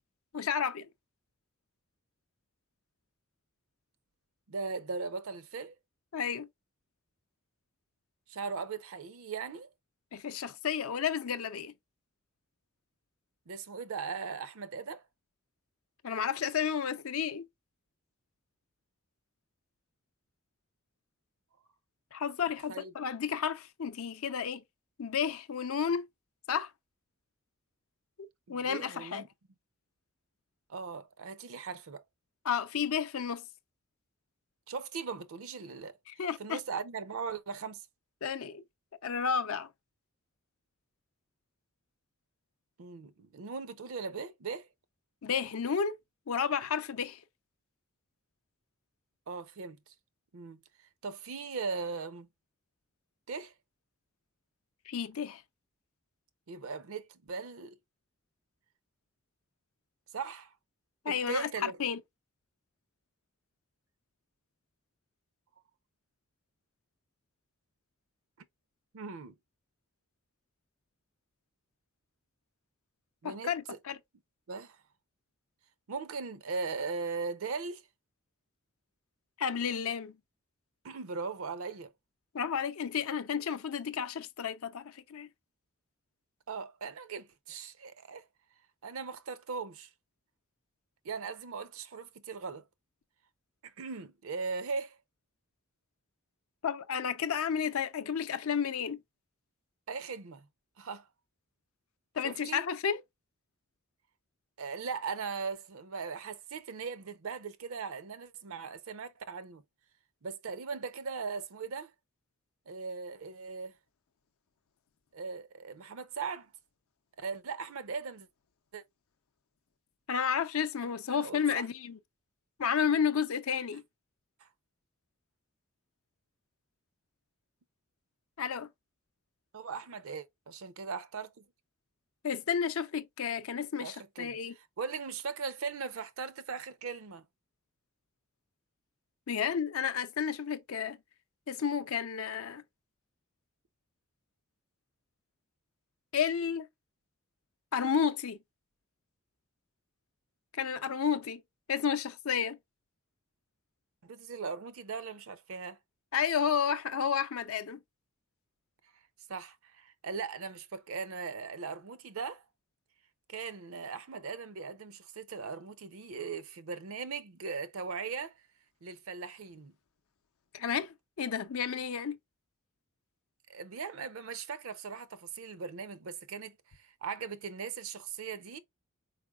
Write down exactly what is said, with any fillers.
مش عربي. ده ده بطل الفيلم؟ ايوه. شعره ابيض حقيقي يعني؟ في الشخصية ولابس جلابية. ده اسمه ايه ده؟ آه، احمد ادم؟ انا معرفش اسامي الممثلين. حذري حذري، طب طيب. اديكي حرف انتي كده ايه؟ ب ونون، صح؟ ب ولام اخر ونون. حاجة. اه هاتي لي حرف بقى. اه، في ب في النص. شفتي ما بتقوليش ال... ال- في النص قعدنا اربعة ولا خمسة؟ تاني، الرابع. مم، نون بتقولي ولا ب ب ب نون، ورابع حرف ب. اه فهمت. مم. طب في آم، ت. في ت. يبقى بنت بل. صح. ايوه، الت ناقص تلاتة. حرفين. مم. فكري بنت فكري. ب. ممكن آه، آه، دال. قبل اللام. برافو عليا. برافو عليك انت، انا كانش المفروض اديكي عشر سترايكات على فكرة يعني. اه انا ما جبتش. انا ما اخترتهمش. يعني قصدي ما قلتش حروف كتير غلط. آه، هه. طب انا كده اعمل ايه؟ طيب اجيب لك افلام منين؟ اي خدمة. ها. طب انت مش عارفة شفتي؟ فين؟ آه، لا انا س- ما- حسيت ان هي بتتبهدل كده ان انا اسمع سمعت عنه. بس تقريبا ده كده اسمه ايه ده؟ آه، آه، آه، محمد سعد. آه، لا احمد ادم زي انا ما اعرفش اسمه، بس ما هو انا قلت فيلم صح. قديم وعملوا منه جزء تاني. الو. هو احمد ادم عشان كده احترت استنى اشوف لك، آه، كان اسم في اخر الشخصية كلمة. ايه؟ بقول لك مش فاكرة الفيلم فاحترت في اخر كلمة. بجد انا استنى اشوف لك، آه، اسمه كان آه، القرموطي. كان القرموطي اسم الشخصية. بيتزي القرموطي ده ولا مش عارفاها؟ ايوه، هو أح- هو احمد ادم. صح. لا انا مش فاك انا القرموطي ده كان احمد ادم بيقدم شخصيه القرموطي دي في برنامج توعيه للفلاحين. كمان ايه ده؟ بيعمل ايه يعني؟ بيعمل مش فاكره بصراحه تفاصيل البرنامج بس كانت عجبت الناس الشخصيه دي.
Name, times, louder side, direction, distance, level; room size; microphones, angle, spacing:
voice 1, 0.3-0.9 6.1-6.5 10.1-11.7 16.0-17.5 22.1-24.6 25.0-26.1 26.5-26.7 28.2-29.2 32.5-33.4 36.1-36.6 38.2-38.6 39.0-39.7 45.2-46.0 46.3-47.2 54.9-55.4 61.0-62.0 73.2-74.0 79.4-80.2 82.3-85.3 96.6-99.0 102.2-103.0 120.1-122.0 122.6-123.8 128.4-128.7 132.2-134.5 139.3-141.0 141.5-142.6 146.1-146.7 147.7-148.4 150.5-151.4 151.7-152.6 156.1-157.8 170.5-172.2, left 7 dB, 70° left, 0.5 m, -31 dB
voice 2, 4.5-5.7 8.3-9.7 13.5-15.0 22.7-22.9 28.5-29.3 30.7-32.0 34.7-35.9 36.4-37.8 42.8-44.7 49.3-49.9 50.3-50.6 51.0-52.3 53.3-53.5 56.5-57.7 60.1-60.5 61.1-61.8 68.9-69.4 73.2-73.8 74.5-74.8 75.9-77.8 80.8-81.9 86.5-88.3 88.8-89.9 91.0-92.6 93.6-95.0 99.9-100.5 100.8-101.1 102.2-102.6 104.6-109.6 110.2-111.9 112.7-113.7 115.1-116.5 117.2-118.3 118.7-118.8 120.8-121.7 124.4-124.5 129.5-131.4 133.8-134.4 134.8-137.2 154.0-155.8 159.3-162.4 163.3-168.4 168.8-169.7 173.5-178.6, right 5 dB, 65° right, 0.5 m, -39 dB
4.9 x 4.4 x 2.2 m
head